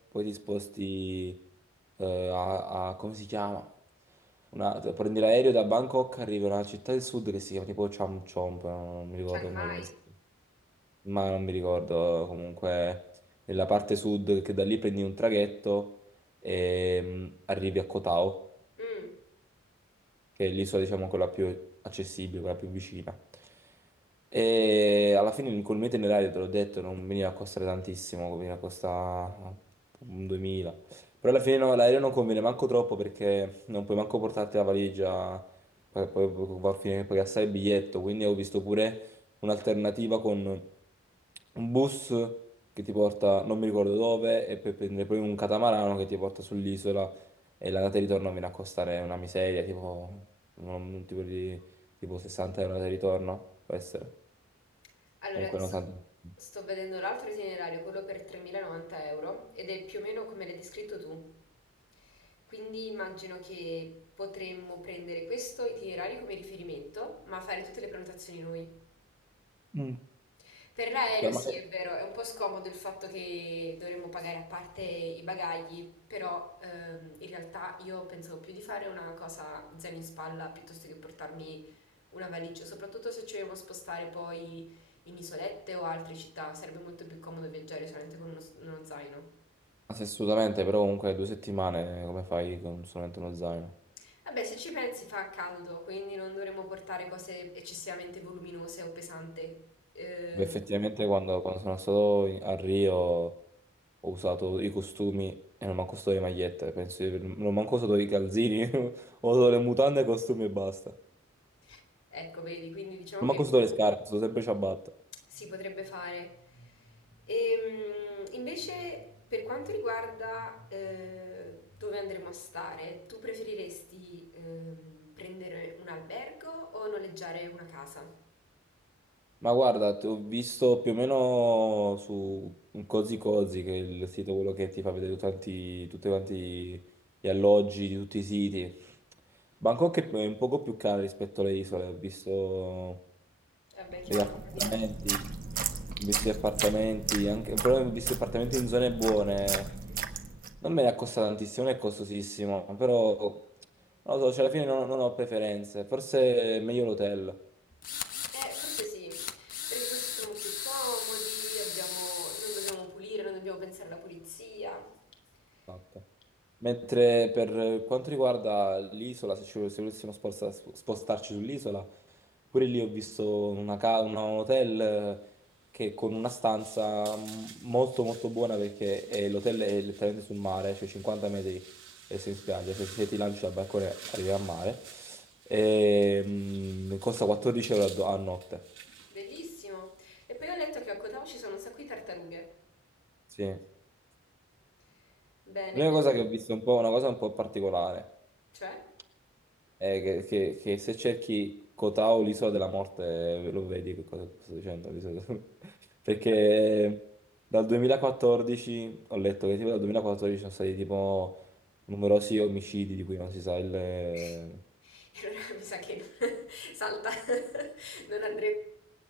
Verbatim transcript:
poi ti sposti eh, a, a- come si chiama? Una- prendi l'aereo da Bangkok, arrivi a una città del sud che si chiama tipo Cham Chomp, non mi ricordo come Shanghai. si chiama. Ma non mi ricordo, comunque nella parte sud, che da lì prendi un traghetto e mm, arrivi a Koh Tao, Mm. che è l'isola, diciamo, quella più accessibile, quella più vicina. E alla fine il col itinerario, te l'ho detto, non veniva a costare tantissimo, veniva a costare un duemila. Però alla fine no, l'aereo non conviene manco troppo perché non puoi manco portarti la valigia, poi, poi- poi va a finire che paghi assai il biglietto, quindi ho visto pure un'alternativa con un bus che ti porta non mi ricordo dove e poi prendere poi un catamarano che ti porta sull'isola e l'andata e ritorno viene a costare una miseria, tipo, non, non tipo di tipo sessanta euro andata e ritorno, può essere. Allora, Comunque non s- tanto. sto vedendo l'altro itinerario, quello per tremilanovanta euro, ed è più o meno come l'hai descritto tu. Quindi immagino che potremmo prendere questo itinerario come riferimento, ma fare tutte le prenotazioni noi. Mm. Per l'aereo Però sì, magari- è vero, è un po' scomodo il fatto che dovremmo pagare a parte i bagagli, però ehm, in realtà io pensavo più di fare una cosa zaino in spalla piuttosto che portarmi una valigia, soprattutto se ci vogliamo spostare poi in isolette o altre città, sarebbe molto più comodo viaggiare solamente con uno, uno zaino. sì, assolutamente, però comunque due settimane come fai con solamente uno zaino? Vabbè, se ci pensi fa caldo, quindi non dovremmo portare cose eccessivamente voluminose o pesanti. Beh, Ehm, effettivamente quando, quando sono stato in- a Rio ho usato i costumi e non manco usato le magliette, penso di non manco usato i calzini, ho usato le mutande, costumi e basta. ecco, vedi, quindi diciamo Non manco usato che le scarpe, sono sempre ciabatte. si potrebbe fare. Ehm, invece, per quanto riguarda eh, dove andremo a stare, tu preferiresti ehm, prendere un albergo o noleggiare una casa? Ma guarda, ti ho visto più o meno su Cozy Cozy, che è il sito quello che ti fa vedere tutti, tutti quanti gli alloggi di tutti i siti. Bangkok è un poco più cara rispetto alle isole, ho visto Vabbè, degli chiaro. appartamenti, ho visto gli appartamenti, anche, però ho visto appartamenti in zone buone. Non me ne costa tantissimo, non è costosissimo, però non lo so, cioè alla fine non, non ho preferenze, forse è meglio l'hotel. Eh, forse sì, perché così siamo più comodi, abbiamo- non dobbiamo pulire, non dobbiamo pensare alla pulizia. Esatto. Mentre per quanto riguarda l'isola, se, ci, se volessimo sposta- spostarci sull'isola, pure lì ho visto una ca- una- un hotel eh, che con una stanza mm, molto molto buona perché è- l'hotel è letteralmente sul mare, cioè cinquanta metri e sei in spiaggia, se, se ti lanci dal balcone arrivi al mare, e mm, costa quattordici euro a, do- a notte. Bellissimo. E poi ho letto che a Koh Tao ci sono un sacco di tartarughe. Sì. Bene, L'unica cosa che ho quindi... visto è un po', una cosa un po' particolare. Cioè? Eh, che, che- che se cerchi Kotao, l'isola della morte, lo vedi che cosa sto dicendo? l'isola- Perché dal duemilaquattordici ho letto che tipo dal duemilaquattordici sono stati tipo numerosi omicidi di cui non si sa il... E allora mi sa che salta, non andrei.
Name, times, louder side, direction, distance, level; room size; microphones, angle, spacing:
voice 1, 0.1-1.3 2.0-3.7 4.5-9.9 11.0-13.0 13.5-15.9 16.4-18.4 20.4-23.0 24.3-29.5 30.0-35.4 35.9-39.0 39.4-40.6 41.6-42.4 42.8-47.1 47.6-50.2 50.6-51.6 52.0-53.4 53.7-54.1 55.4-55.9 69.7-70.0 71.2-71.4 89.9-93.7 100.4-103.3 104.0-105.3 105.6-110.8 113.2-114.8 129.4-136.8 137.2-138.7 139.6-143.0 144.1-144.3 144.6-145.2 146.0-149.7 150.6-153.4 154.1-157.4 165.7-165.8 166.6-170.6 170.9-171.8 172.5-175.2 175.8-181.6 182.1-185.2 185.5-188.6 193.4-193.6 195.7-198.0 199.8-201.5 201.8-205.7 206.1-207.0 207.5-211.3 211.9-214.6, right 1 dB, 10° right, 0.8 m, -29 dB
voice 2, 9.3-9.9 18.8-19.2 55.2-55.8 56.4-61.3 62.1-68.8 70.4-81.7 82.1-89.3 94.0-99.6 99.9-100.6 111.7-111.8 112.1-113.4 115.3-128.2 143.7-144.9 158.3-164.9 189.1-192.5 195.5-196.0 198.5-198.8 214.1-214.4 214.8-218.5, left 2 dB, 70° left, 4.1 m, -38 dB
sound 1, 143.9-150.6, right 6 dB, 40° right, 1.3 m, -35 dB
sound 2, 157.8-158.9 159.1-162.7, left 9 dB, 40° left, 1.2 m, -36 dB
sound 3, 175.4-190.5, right 9 dB, 75° right, 6.1 m, -50 dB
27.5 x 9.3 x 5.7 m
head